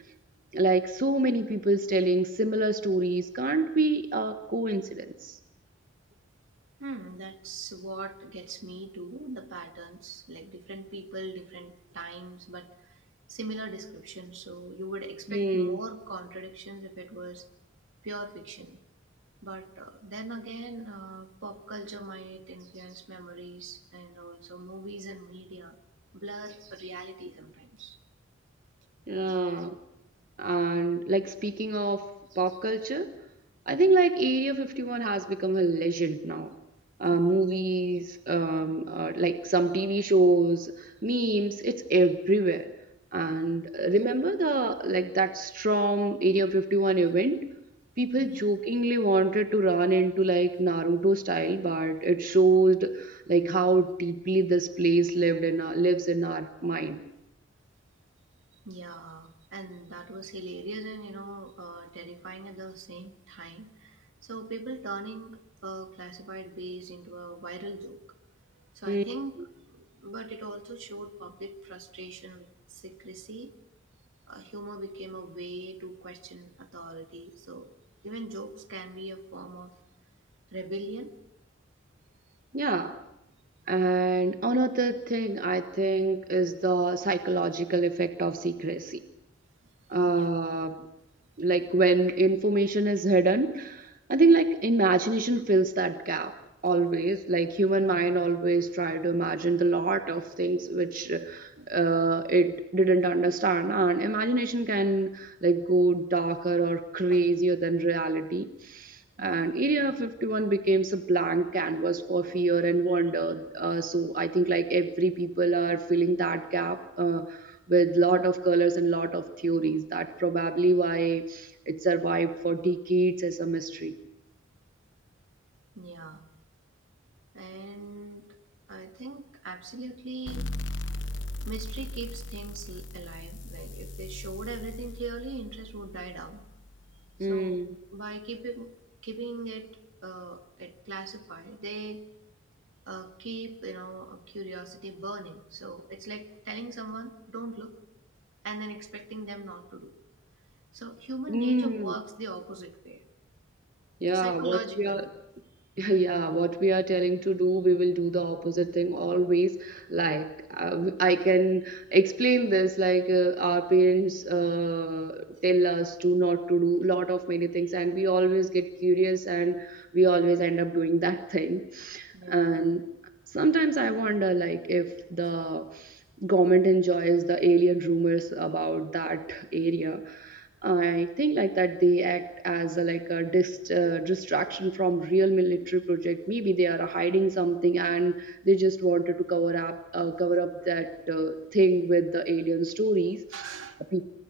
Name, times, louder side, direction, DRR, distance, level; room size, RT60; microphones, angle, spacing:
voice 1, 0.5-5.4 15.3-15.8 29.1-29.8 30.4-32.0 32.3-33.1 33.7-36.5 37.0-42.7 43.1-47.4 48.0-57.0 68.9-69.0 82.5-83.0 83.7-89.0 89.9-90.8 91.4-96.3 96.6-123.9 137.2-137.7 151.3-151.9 154.0-155.0 155.8-172.8 173.3-193.6 193.9-194.0, right 3 dB, 45° right, 8 dB, 1.4 m, -25 dB
voice 2, 6.8-13.0 13.3-17.5 18.0-18.8 19.4-25.8 26.1-28.0 29.3-29.4 32.3-32.4 37.1-37.4 48.2-48.5 58.7-68.0 68.8-69.4 69.7-73.5 74.3-77.7 78.0-79.7 80.5-81.2 90.1-90.3 101.6-101.7 107.1-107.2 109.2-109.5 125.8-126.2 127.3-128.4 128.7-130.5 131.4-136.5 137.2-137.6 137.9-138.7 139.0-139.7 140.0-142.0 142.9-147.8 148.4-150.0 150.7-153.0 154.1-155.1 161.0-161.1 172.1-172.6 193.3-193.8, right 2 dB, 85° right, 6 dB, 2.2 m, -40 dB
sound 1, 130.3-137.5, left 1 dB, 70° left, 1.2 m, -38 dB
28.0 x 26.0 x 6.5 m, 0.84 s
head